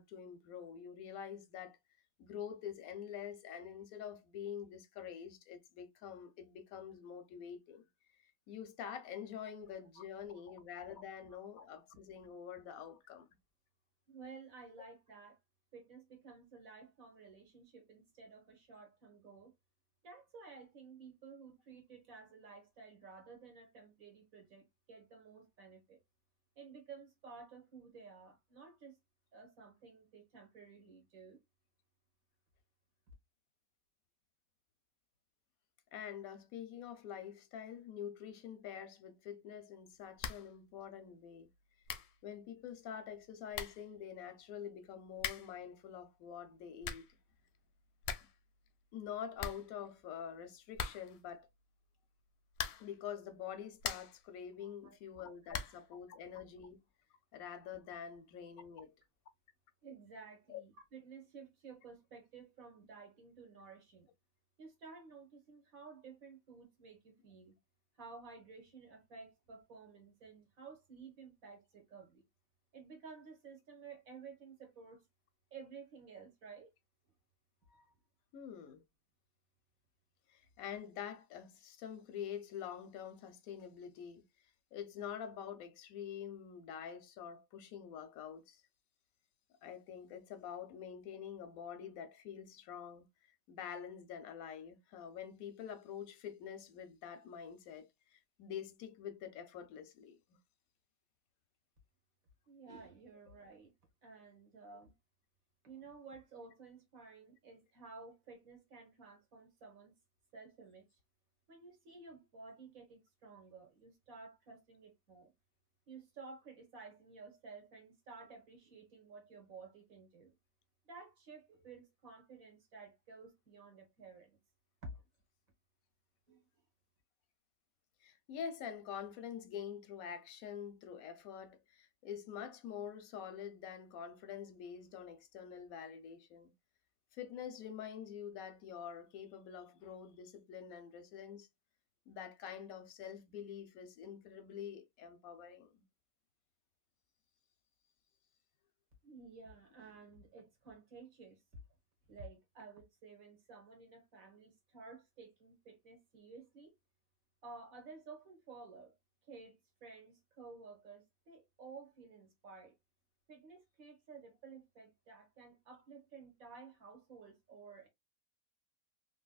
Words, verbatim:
to improve. You realize that growth is endless, and instead of being discouraged, it's become it becomes motivating. You start enjoying the journey rather than no obsessing over the outcome. Well, I like that. Fitness becomes a lifelong relationship instead of a short term goal. That's why I think people who treat it as a lifestyle rather than a temporary project get the most benefit. It becomes part of who they are, not just uh, something they temporarily do. And uh, speaking of lifestyle, nutrition pairs with fitness in such an important way. When people start exercising, they naturally become more mindful of what they eat, not out of uh, restriction, but because the body starts craving fuel that supports energy rather than draining it. Exactly. Fitness shifts your perspective from dieting to nourishing. You start noticing how different foods make you feel, how hydration affects performance, and how sleep impacts recovery. It becomes a system where everything supports everything else, right? Hmm. And that uh, system creates long term sustainability. It's not about extreme diets or pushing workouts. I think it's about maintaining a body that feels strong, balanced, and alive. Uh, when people approach fitness with that mindset, they stick with it effortlessly. Yeah, you're right. And uh, you know what's also inspiring is how fitness can transform someone's self image. When you see your body getting stronger, you start trusting it more. You stop criticizing yourself and start appreciating what your body can do. That shift builds confidence that goes beyond appearance. Yes, and confidence gained through action, through effort, is much more solid than confidence based on external validation. Fitness reminds you that you're capable of growth, discipline, and resilience. That kind of self belief is incredibly empowering. Yeah, and it's contagious. Like, I would say, when someone in a family starts taking fitness seriously, Uh, others often follow. Kids, friends, co workers, they all feel inspired. Fitness creates a ripple effect that can uplift entire households or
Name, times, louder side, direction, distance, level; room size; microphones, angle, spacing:
voice 1, 0.0-1.8 2.2-7.9 8.5-13.3 35.9-41.5 42.2-47.0 48.9-51.5 52.8-56.8 57.3-58.9 60.5-60.6 77.7-77.8 78.3-78.8 80.3-84.2 84.7-88.6 89.6-93.1 93.5-100.4 128.0-136.5 137.1-141.5 142.1-145.8, left 8 dB, 85° left, 1.1 m, -46 dB
voice 2, 14.1-15.4 15.7-19.5 20.0-26.0 26.6-29.0 29.3-31.4 54.6-55.0 59.8-64.1 64.6-67.6 68.0-72.2 72.7-75.1 75.5-76.7 102.5-103.7 104.0-104.9 105.6-110.0 110.3-111.0 111.5-115.3 115.9-120.3 120.9-124.4 124.8-125.0 126.3-126.4 149.0-151.4 152.1-156.7 157.4-159.0 159.2-162.7 163.3-167.9, right 4 dB, 80° right, 1.7 m, -54 dB
sound 1, 40.2-40.6 40.8-40.9 41.5-41.6 41.8-42.2 43.1-43.2 43.5-43.9 45.1-45.6 46.6-47.2 47.5-47.6 47.8-48.4 48.7-48.8 49.0-49.1 49.4-50.2 50.7-51.2 52.5-53.0 53.5-54.2 55.5-55.9, left 7 dB, 65° left, 0.7 m, -42 dB
3.4 x 2.8 x 2.3 m
omnidirectional pair, 1.4 m